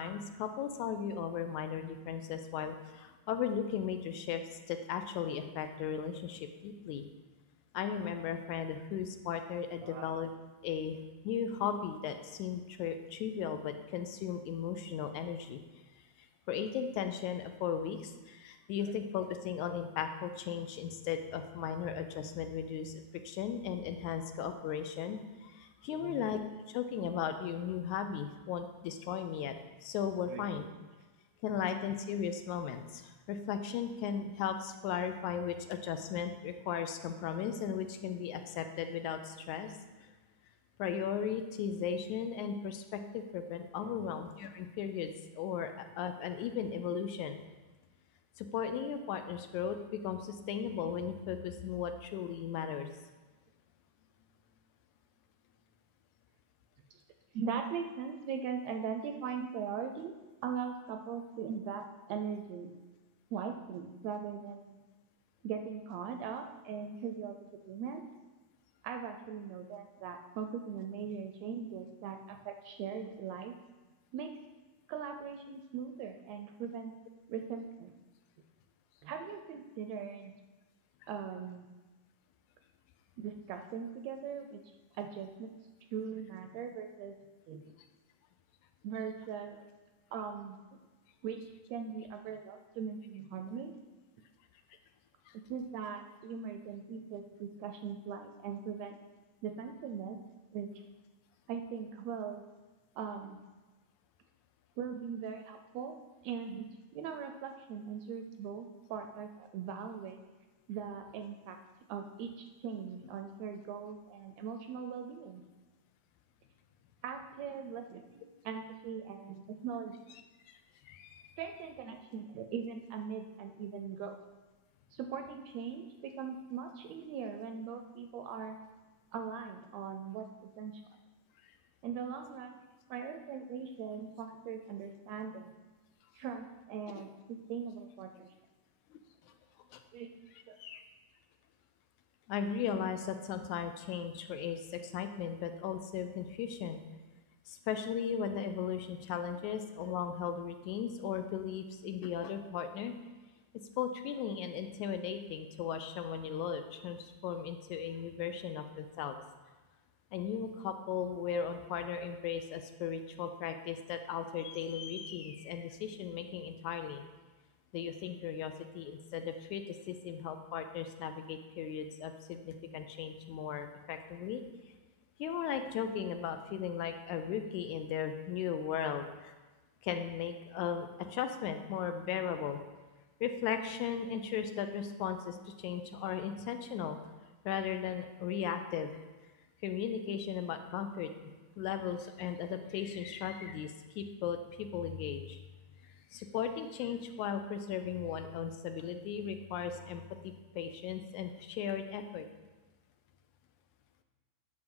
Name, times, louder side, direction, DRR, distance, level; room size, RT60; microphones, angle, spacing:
voice 1, 0.0-4.4 4.7-7.1 7.7-10.3 10.6-11.0 11.2-15.6 16.5-26.4 26.7-29.5 29.8-30.7 31.4-39.7 40.8-45.1 45.4-47.4 48.4-52.9 120.5-120.6 120.9-121.3 138.9-139.0 139.7-139.8 140.6-140.8 142.3-146.8 147.5-153.0 153.8-159.2 160.1-167.0 167.7-174.4 175.2-179.3 179.8-182.6 183.2-187.0 187.5-188.9 189.6-191.1 191.6-195.4 196.1-202.3, left 8 dB, 90° left, 8 dB, 2.0 m, -37 dB
voice 2, 25.9-26.3 30.3-30.8 43.8-44.1 56.9-57.0 57.3-60.1 60.4-62.7 63.3-64.8 65.4-68.0 68.8-73.5 74.1-74.3 74.9-76.9 77.3-77.9 79.0-80.3 81.1-81.7 83.2-84.6 84.9-85.6 85.9-87.1 87.5-87.7 88.8-89.6 90.1-90.6 91.2-91.4 91.7-93.7 95.3-99.0 99.4-100.2 100.5-100.8 101.5-102.4 103.0-103.4 104.8-106.0 106.2-110.2 110.7-111.6 111.9-115.4 117.0-119.9 121.4-124.1 124.9-128.6 129.1-130.7 131.8-132.6 132.9-135.5 136.1-138.3 139.9-140.2 140.5-140.6, right 7 dB, 80° right, 6 dB, 1.6 m, -40 dB
8.9 x 6.1 x 3.7 m, 1.2 s
omnidirectional pair, 3.4 m